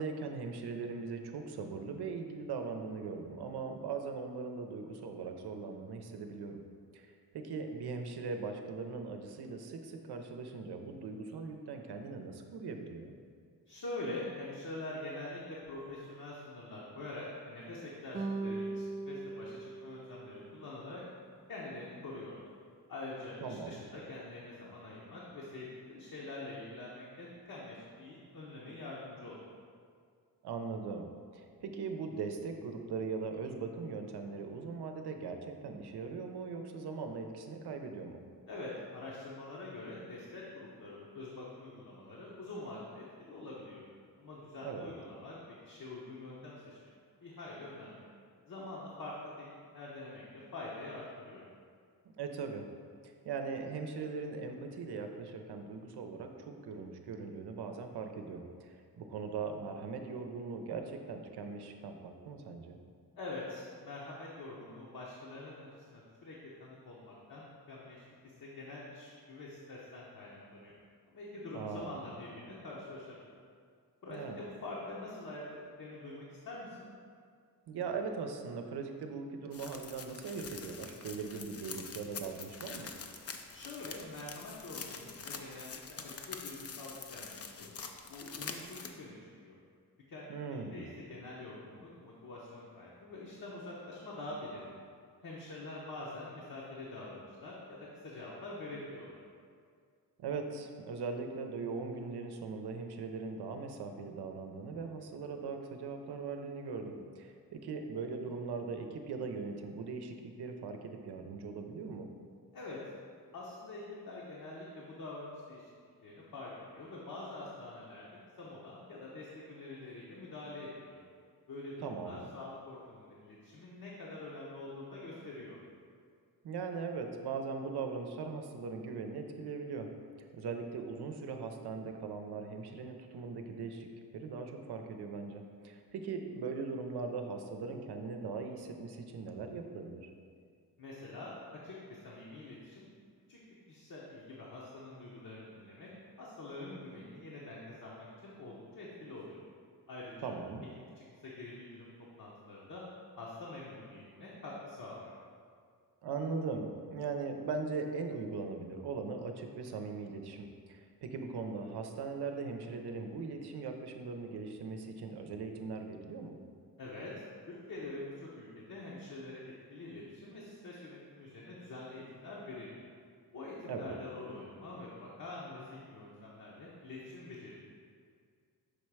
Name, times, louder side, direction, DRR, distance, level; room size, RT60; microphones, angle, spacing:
voice 1, 0.0-6.6 6.9-13.2 23.4-23.8 30.4-38.2 44.6-44.9 52.2-52.6 53.0-62.8 71.5-72.1 74.1-74.4 77.7-82.9 90.3-90.9 100.2-112.1 121.8-122.2 126.4-129.9 130.3-133.9 134.1-140.1 150.2-150.6 156.0-166.4 173.7-174.0, right 4 dB, 80° right, 5 dB, 0.7 m, -40 dB
voice 2, 13.7-21.0 21.5-22.3 22.9-29.5 38.5-43.8 44.2-45.3 45.6-46.8 47.2-48.1 48.5-50.2 50.5-51.4 63.2-68.0 68.4-70.7 71.1-73.2 74.0-76.9 83.5-87.7 88.1-89.5 90.1-90.4 90.7-94.6 95.2-97.8 98.0-99.1 112.5-112.8 113.3-115.7 116.0-118.1 118.4-121.0 121.5-125.6 140.8-142.8 143.3-143.4 143.7-145.9 146.2-149.4 149.9-150.3 151.0-151.9 152.2-152.8 153.2-155.1 166.8-167.1 167.5-172.8 173.3-177.6, left 2 dB, 55° left, -5 dB, 1.0 m, -45 dB
sound 1, 18.1-20.7, right 3 dB, 25° right, 0.4 m, -39 dB
sound 2, 79.5-88.9, left 5 dB, 40° left, 0.5 m, -45 dB
6.4 x 3.2 x 4.7 m, 2.1 s
cardioid pair, 90°, 39 cm